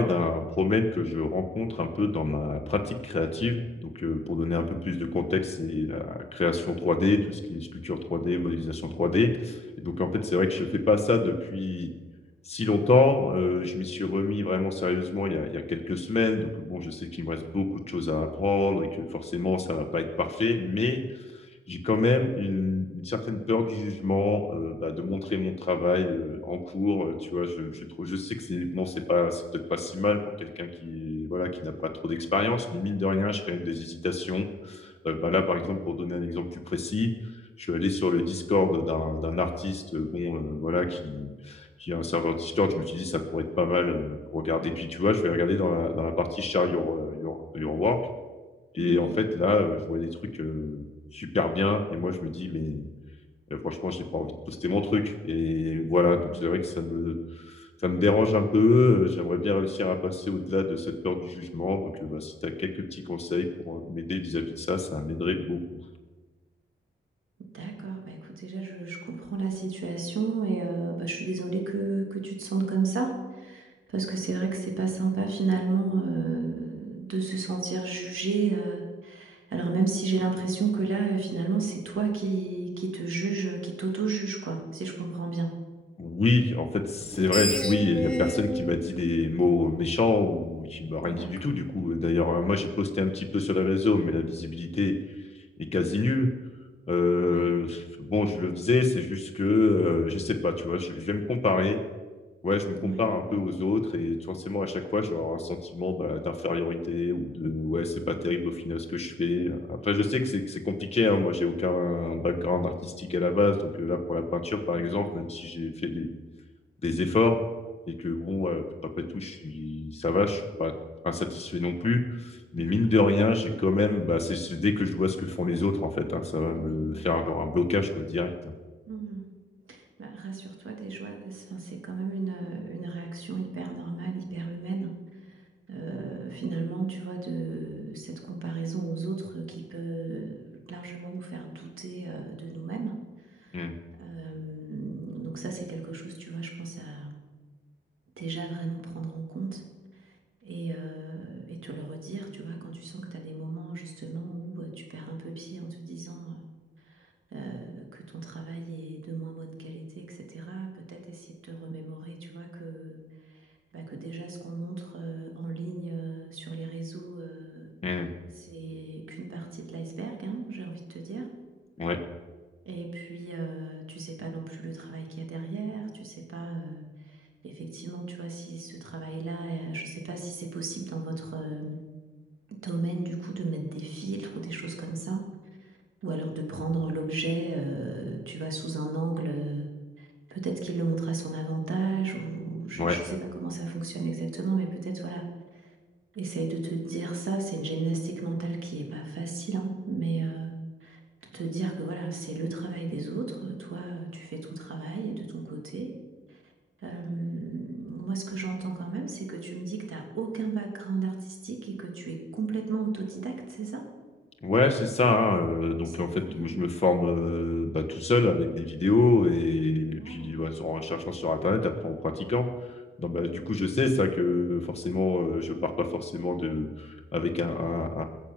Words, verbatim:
D'un problème que je rencontre un peu dans ma pratique créative. Donc, heu, pour donner un peu plus de contexte, c'est la création trois D, tout ce qui est sculpture trois D, modélisation trois D. Et donc, en fait, c'est vrai que je ne fais pas ça depuis si longtemps. Heu, je m'y suis remis vraiment sérieusement il y a il y a quelques semaines. Donc bon, je sais qu'il me reste beaucoup de choses à apprendre et que forcément ça ne va pas être parfait, mais j'ai quand même une une certaine peur du jugement, heu, bah, de montrer mon travail, heu, en cours, heu, tu vois? Je je trouve je sais que c'est bon, c'est pas c'est peut-être pas si mal pour quelqu'un qui, voilà, qui n'a pas trop d'expérience, mais mine de rien, j'ai quand même des hésitations. Heu, bah, là, par exemple, pour donner un exemple plus précis, je suis allé sur le Discord d'un d'un artiste, heu, bon, heu, voilà, qui qui a un serveur Discord. Je me suis dit: «Ça pourrait être pas mal, heu, regarder». Puis, tu vois, je vais regarder dans la dans la partie share your, heu, your your work et en fait, là, heu, je vois des trucs, heu, super bien et moi, je me dis: «Mais, heu, franchement, j'ai pas envie de poster mon truc» et voilà, donc c'est vrai que ça me ça me dérange un peu, heu, j'aimerais bien réussir à passer au-delà de cette peur du jugement, donc heu, bah, si tu as quelques petits conseils pour, heu, m'aider vis-à-vis de ça, ça m'aiderait beaucoup. D'accord, bah, écoute, déjà, je je comprends la situation et heu, bah, je suis désolée que que tu te sentes comme ça. Parce que c'est vrai que c'est pas sympa finalement, heu, de se sentir jugé, heu, alors même si j'ai l'impression que là, heu, finalement, c'est toi qui qui te juge, qui t'auto-juge, quoi, si je comprends bien? Oui, en fait, c'est vrai, oui, il y a personne qui m'a dit des mots méchants ou qui m'a rien dit du tout, D'accord. du coup. D'ailleurs, heu, moi, j'ai posté un petit peu sur les réseaux, mais la visibilité est quasi nulle. Ouais. Heu, bon, je le faisais, c'est juste que, heu, je sais pas, tu vois? Je je vais me comparer. Ouais, je me compare Ouais. un peu aux autres et forcément, à chaque fois, je vais avoir un sentiment, bah, d'infériorité ou de: «Ouais, c'est pas terrible au final ce que je fais». Après, je sais que c'est que c'est compliqué, hein. Moi, j'ai aucun background artistique à la base, donc heu, là, pour la peinture, par exemple, même si j'ai fait des des efforts et que bon, heu, après tout, je suis ça va, je suis pas insatisfait non plus. Mais mine de rien, j'ai quand même, bah, c'est c'est dès que je vois ce que font les autres, en fait, hein, ça va me faire avoir un blocage, quoi, direct, hein. Mmh. Bah, rassure-toi, tes joies, enfin, c'est quand même une, heu, une réaction hyper normale, hyper humaine. Heu, finalement, tu vois, de cette comparaison aux autres qui peut largement nous faire douter, heu, de nous-mêmes. Mmh. Hem, donc ça, c'est quelque chose, tu vois, je pense à déjà vraiment prendre en compte et heu et te le redire, tu vois, quand tu sens que tu as des moments justement où, heu, tu perds un peu pied en te disant, heu que ton travail est de moins bonne qualité et cetera. Peut-être essayer de te remémorer, tu vois, que, bah, que déjà ce qu'on montre, heu, en ligne, heu, sur les réseaux, heu, Mmh. c'est qu'une partie de l'iceberg, hein, j'ai envie de te dire. Ouais. Et puis, heu, tu sais pas non plus le travail qu'il y a derrière, tu sais pas, heu, effectivement, tu vois, si ce travail-là, heu, je sais pas si c'est possible dans votre, heu, domaine, du coup, de mettre des filtres ou des choses comme ça? Ou alors de prendre l'objet, heu, tu vois, sous un angle, heu, peut-être qu'il le montre à son avantage ou je je Ouais. sais pas comment ça fonctionne exactement, mais peut-être, voilà, essaye de te dire ça. C'est une gymnastique mentale qui est pas facile, hein, mais heu, de te dire que, voilà, c'est le travail des autres, toi, heu, tu fais ton travail de ton côté. Hem, moi, ce que j'entends quand même, c'est que tu me dis que tu as aucun background artistique et que tu es complètement autodidacte, c'est ça? Ouais, c'est ça, hein, heu, donc en C'est fait, moi, je me forme, heu, bah, tout seul avec des vidéos et puis, ouais, sur en cherchant sur internet, après en pratiquant. Donc bah, du coup, je sais ça que forcément, heu, je pars pas forcément de avec un un un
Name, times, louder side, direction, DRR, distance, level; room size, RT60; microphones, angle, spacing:
voice 1, 0.0-11.9 12.4-21.2 21.7-29.4 29.7-37.1 37.6-48.0 48.7-50.1 50.4-50.8 51.1-52.9 53.5-65.6 86.0-95.0 95.6-96.3 96.9-101.8 102.4-116.1 116.8-117.4 117.9-120.7 121.0-128.5 143.5-143.8 167.8-168.1 171.8-172.0 192.8-193.0 214.4-228.0, left 3 dB, 30° left, 4 dB, 1.1 m, -27 dB
voice 2, 48.8-49.2 56.1-56.4 67.4-85.5 91.0-91.6 97.2-97.5 102.8-103.0 108.2-108.4 114.7-115.0 122.6-123.0 126.5-127.1 128.9-129.3 129.7-134.9 135.3-135.4 135.7-143.0 143.4-143.6 144.0-147.1 148.2-149.6 150.4-156.4 156.9-163.0 163.7-167.7 168.4-171.3 172.7-181.8 182.5-185.3 185.6-185.7 186.0-189.7 190.0-195.2 195.5-195.7 196.1-200.5 200.8-201.0 201.3-205.9 206.3-206.4 206.8-213.9 215.8-216.7 219.9-220.4, right 4 dB, 80° right, 2 dB, 2.8 m, -33 dB
Screech, 87.0-90.2, equal, 5° left, 0.9 m, -31 dB
20.5 x 7.3 x 7.4 m, 1.3 s
wide cardioid pair, 100°, 21 cm